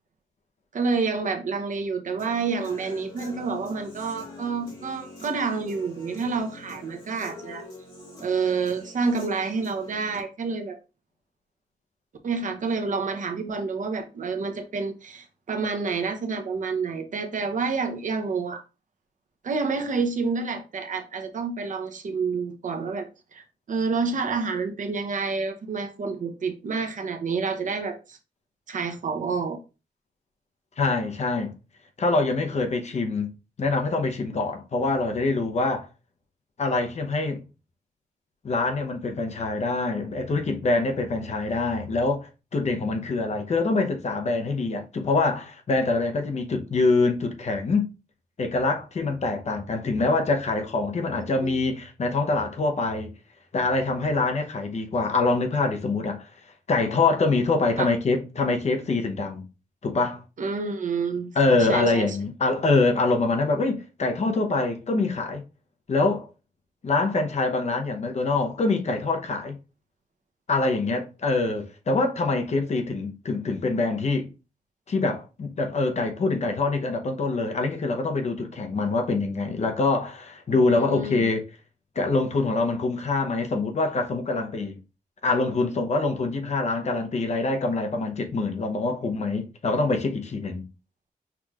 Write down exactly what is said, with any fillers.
ก็เลยยังแบบลังเลอยู่ แต่ว่าอย่างแบรนด์นี้เพื่อนก็บอกว่ามันก็ ก็ ก็ ก็ดังอยู่ อย่างงี้ ถ้าเราขายมันก็อาจจะ เอ่อ สร้างกำไรให้เราได้ ก็เลยแบบ เนี่ยค่ะ ก็เลยลองมาถามพี่บอลดูว่าแบบ เออ มันจะเป็นประมาณไหน ลักษณะประมาณไหน แต่ แต่ว่าอย่าง อย่างหนูอะ ก็ยังไม่เคยชิมด้วยแหละ แต่อาจ อาจจะต้องไปลองชิมดูก่อนว่าแบบ เออ รสชาติอาหารมันเป็นยังไง ทำไมคนถึงติดมากขนาดนี้ เราจะได้แบบขายของออก ใช่ ๆ ถ้าเรายังไม่เคยไปชิม แนะนำให้ต้องไปชิมก่อน เพราะว่าเราจะได้รู้ว่า อะไรที่ทำให้ ร้านเนี่ยมันเป็นแฟรนไชส์ได้ ไอ้ธุรกิจแบรนด์เนี่ยเป็นแฟรนไชส์ได้ แล้วจุดเด่นของมันคืออะไร คือเราต้องไปศึกษาแบรนด์ให้ดีอะ จุ เพราะว่าแบรนด์แต่ละแบรนด์ก็จะมีจุดยืน จุดแข็ง เอกลักษณ์ที่มันแตกต่างกัน ถึงแม้ว่าจะขายของที่มันอาจจะมีในท้องตลาดทั่วไป แต่อะไรทำให้ร้านเนี้ยขายดีกว่า อะ ลองนึกภาพดิ สมมุติอะ ไก่ทอดก็มีทั่วไป คท่ำไมะ เคฟ ทำไม เคเอฟซี ถึงดัง ถูกเปล่า? อืม เออ ใชอะไรอย่าง่ งี้ ๆ ๆ อา เออ อารมณ์ประมาณนั้น แบบ เฮ้ย ไก่ทอดทั่วไปก็มีขาย แล้วร้านแฟรนไชส์บางร้านอย่างแมคโดนัลด์ก็มีไก่ทอดขาย อะไรอย่างเงี้ย เออ แต่ว่าทำไม เคเอฟซี ถึง ถึง ถึงเป็นแบรนด์ที่ ที่แบบ แบบ เออ ไก่ พูดถึงไก่ทอดนี่คืออันดับต้น ๆ เลย อันนี้ก็คือเราก็ต้องไปดูจุดแข็งมันว่าเป็นยังไง แล้วก็ดูแล้อืวว่า โอเค ม การลงทุนของเรามันคุ้มค่าไหม สมมุติว่า กะ สมมุติการันตี อ่า ลงทุน สมมุติว่าลงทุน ยี่บห้า ล้าน การันตีรายได้กำไรประมาณ เจ็ดหมื่น เรามองว่าคุ้มไหม เราก็ต้องไปเช็กอีกทีหนึ่ง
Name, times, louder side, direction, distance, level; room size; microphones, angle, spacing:
voice 1, 0.7-7.6 8.2-10.8 12.2-18.6 19.4-28.2 28.7-29.6 51.4-51.5 57.8-57.9 60.4-62.0 80.7-81.3, right 4 dB, 60° right, 0.8 m, -28 dB
Human voice / Guitar, 2.2-10.2, left 2 dB, 30° left, 2.0 m, -44 dB
voice 2, 30.8-31.5 32.0-33.3 33.6-35.9 36.6-37.4 38.4-47.9 48.4-53.1 53.5-56.3 56.7-59.5 59.8-60.2 61.3-65.4 65.9-66.3 66.8-69.6 70.5-74.3 74.9-81.4 82.0-84.7 85.2-90.7, left 3 dB, 50° left, 0.8 m, -25 dB
6.0 x 3.1 x 2.4 m
wide cardioid pair, 120°, 15 cm